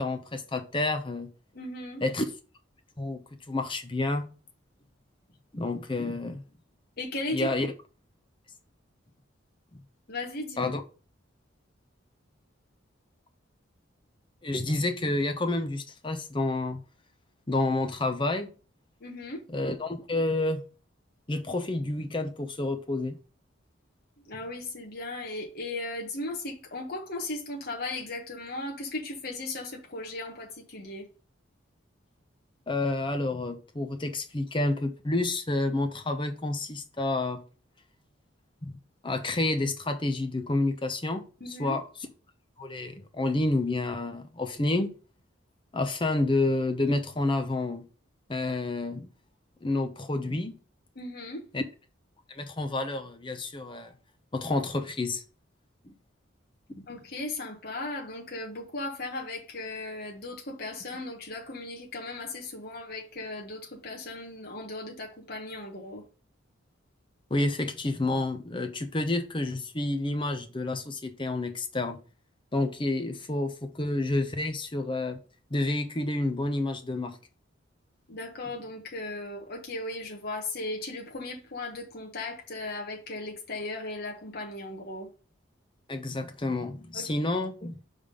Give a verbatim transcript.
en prestataire, euh, Mhm. être sûr que tout, que tout marche bien. Donc, euh, Et quel est il y du a, il y a- coup... Vas-y, dis-moi. pardon. Je disais qu'il y a quand même du stress dans, dans mon travail. Mhm. Euh, donc, euh, je profite du week-end pour se reposer. Ah oui, c'est bien. Et, et euh, dis-moi, c'est en quoi consiste ton travail exactement? Qu'est-ce que tu faisais sur ce projet en particulier? Euh, alors, euh, pour t'expliquer un peu plus, euh, mon travail consiste à, à créer des stratégies de communication, Mhm. soit sur le volet en ligne ou bien offline, afin de, de mettre en avant euh, nos produits Mhm. et mettre en valeur, bien sûr, euh, notre entreprise. Ok, sympa. Donc, euh, beaucoup à faire avec euh, d'autres personnes. Donc, tu dois communiquer quand même assez souvent avec euh, d'autres personnes en dehors de ta compagnie, en gros. Oui, effectivement, euh, tu peux dire que je suis l'image de la société en externe. Donc, il faut, faut que je veille sur euh, de véhiculer une bonne image de marque. D'accord, donc, euh, ok, oui, je vois. C'est, tu es le premier point de contact euh, avec euh, l'extérieur et la compagnie, en gros. Exactement. Ok. Sinon,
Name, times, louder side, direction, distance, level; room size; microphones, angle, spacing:
voice 1, 0.0-1.3 2.0-2.2 3.0-4.3 5.5-6.4 7.3-7.7 10.6-10.8 14.4-16.8 17.5-18.5 19.5-20.6 21.3-23.2 32.7-37.4 38.7-38.8 39.0-41.3 41.6-41.8 42.6-44.9 45.7-47.9 48.3-49.1 49.6-50.5 51.5-51.6 52.3-53.9 54.3-55.2 55.9-56.0 56.7-56.9 67.3-72.0 72.5-75.2 75.5-77.2 85.9-87.8, left 2 dB, 25° left, 0.7 m, -29 dB
voice 2, 1.5-2.0 7.0-7.5 10.1-10.7 19.0-19.4 24.2-31.1 41.4-41.7 50.9-51.4 56.9-66.0 78.1-85.1 86.9-87.1, left 2 dB, 50° left, 1.2 m, -37 dB
5.3 x 3.6 x 5.1 m
head